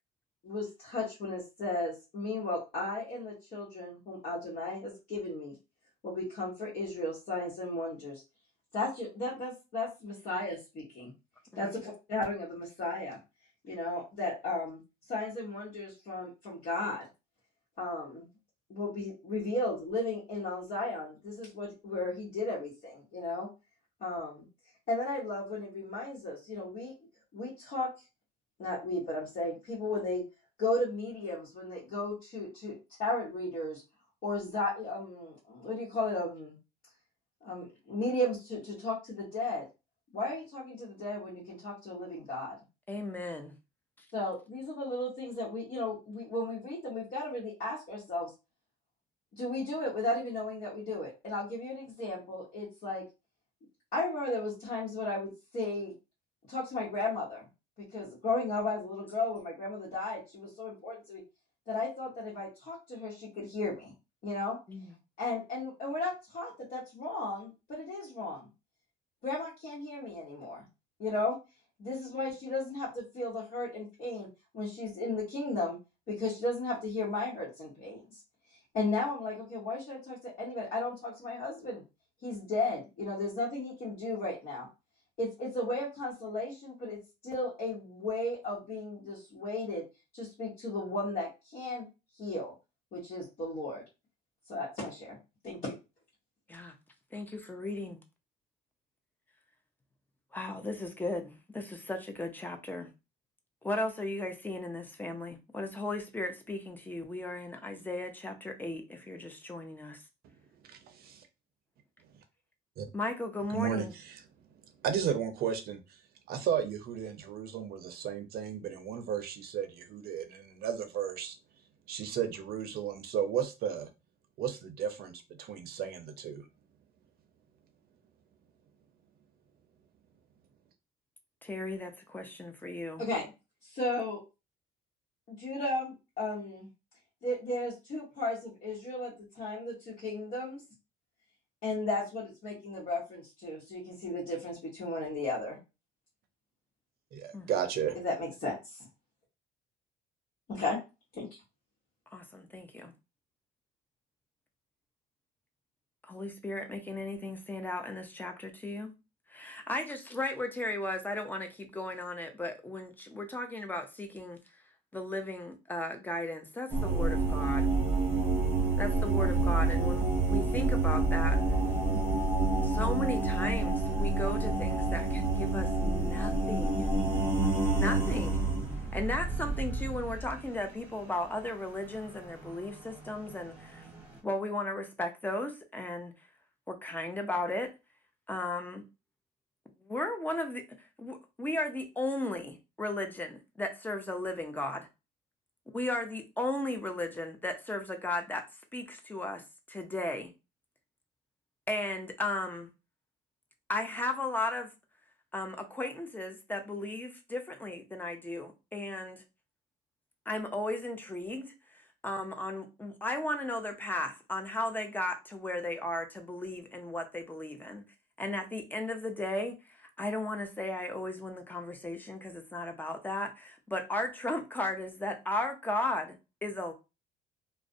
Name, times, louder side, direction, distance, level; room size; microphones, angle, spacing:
voice 1, 0.4-5.5 6.0-8.2 8.7-11.1 11.6-13.2 13.6-14.8 15.1-17.0 17.8-18.3 18.7-23.5 24.0-24.5 24.9-26.9 27.3-27.9 28.6-30.2 30.6-33.8 34.2-36.6 37.4-39.6 40.1-42.6 44.1-48.3 49.3-53.0 53.9-55.9 56.5-57.4 57.9-61.2 61.7-63.9 64.2-64.6 65.2-68.4 69.2-70.6 71.0-71.3 71.8-74.3 74.5-75.8 76.1-78.0 78.7-81.8 82.2-84.7 85.2-89.8 90.1-91.9 92.2-92.5 92.9-93.8 94.5-95.2 95.4-95.7 133.0-133.3 133.6-134.2 135.3-136.7 137.2-140.6 141.6-145.6 147.9-148.8 150.5-150.8 151.1-151.3, left 2 dB, 60° left, 1.0 m, -35 dB
voice 2, 42.9-43.5 64.7-64.9 96.5-96.7 97.1-98.0 100.3-102.9 103.6-110.0 112.9-113.9 131.4-133.0 147.3-147.5 152.1-152.9 156.1-158.9 159.3-164.4 164.9-167.7 168.8-171.4 172.6-176.9 177.7-178.4 178.9-183.9 184.2-186.1 186.7-187.7 188.3-188.8 189.8-190.6 191.0-194.9 195.7-198.4 198.7-200.3 201.7-202.7 203.7-204.7 205.3-209.2 210.3-217.8 218.2-226.2 226.4-226.7, left 2 dB, 10° left, 0.5 m, -36 dB
voice 3, 110.7-111.2 112.8-112.9 113.5-114.2 114.8-115.8 116.3-121.4 121.9-123.9 124.4-126.5 147.1-148.0, right 8 dB, 65° right, 0.5 m, -34 dB
sound 1, 166.7-180.6 182.4-182.5 183.1-183.5 183.7-184.1, right 3 dB, 10° right, 1.0 m, -28 dB
2.4 x 2.0 x 2.5 m
cardioid pair, 110°, 17 cm